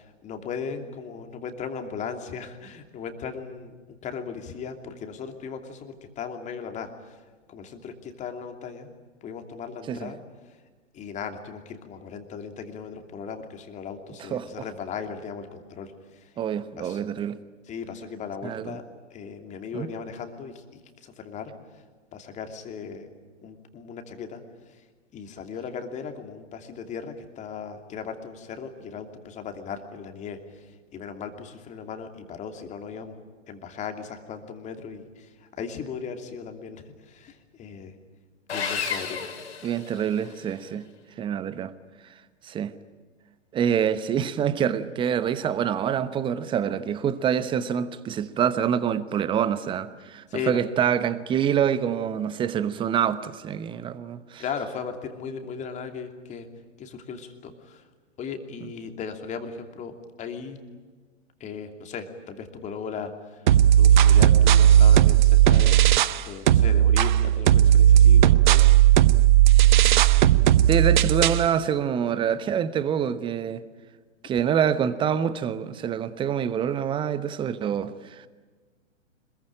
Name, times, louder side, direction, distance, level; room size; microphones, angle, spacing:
voice 1, 0.0-7.2 7.5-8.9 9.2-10.2 10.9-16.3 16.8-17.0 17.7-18.8 19.1-21.5 22.1-23.1 23.4-24.4 25.1-30.7 30.9-33.2 33.5-37.9 38.5-39.3 50.3-50.7 54.4-56.5 56.8-57.8 58.2-59.9 60.2-60.6 61.4-63.4 63.8-65.8 66.2-68.6, left 6 dB, 20° left, 2.8 m, -37 dB
voice 2, 16.4-17.4 18.4-18.8 19.7-19.9 39.6-40.9 41.2-41.7 42.4-42.7 43.5-54.4 70.7-73.6 74.2-78.3, right 8 dB, 15° right, 1.0 m, -26 dB
Sawing, 38.5-40.4, left 6 dB, 60° left, 4.9 m, -32 dB
sound 1, 63.5-66.2 66.5-71.5, right 11 dB, 40° right, 0.8 m, -16 dB
26.5 x 21.5 x 8.9 m
figure-of-eight pair, 115°, 37 cm